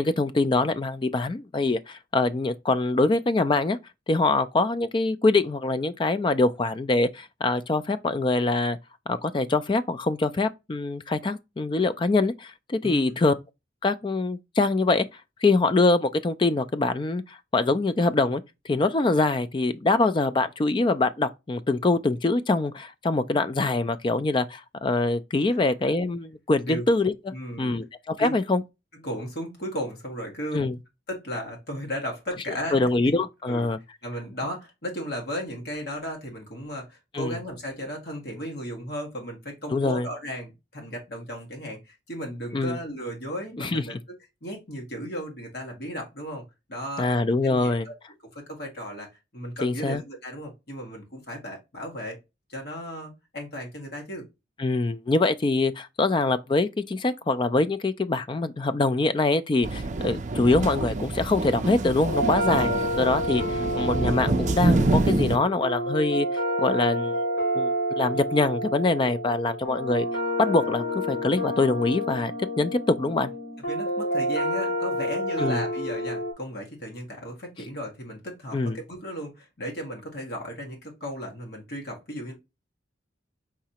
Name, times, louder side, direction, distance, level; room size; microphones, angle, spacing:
voice 1, 0.0-3.8 4.1-8.8 9.1-13.3 13.8-15.0 15.4-27.1 27.6-28.6 30.5-30.8 32.7-33.8 37.1-37.4 39.7-40.1 42.5-42.8 43.6-44.0 47.0-47.9 49.6-50.0 54.6-62.7 63.0-67.2 67.5-70.1 70.4-72.3 72.6-73.3 75.4-75.6 78.5-78.8, left 3 dB, 25° left, 0.3 m, -24 dB
voice 2, 12.8-13.2 25.5-25.6 26.6-26.8 27.3-27.8 28.2-28.3 29.0-30.6 31.1-32.8 33.4-33.7 34.0-44.0 44.4-46.4 46.7-47.1 47.4-47.9 48.2-52.2 52.5-54.3 63.5-63.6 73.7-82.3, equal, 55° left, 1.7 m, -35 dB
sound 1, 59.6-65.4, right 2 dB, 40° right, 0.5 m, -27 dB
sound 2, 62.1-76.3, equal, 75° left, 2.6 m, -29 dB
4.8 x 3.2 x 2.8 m
head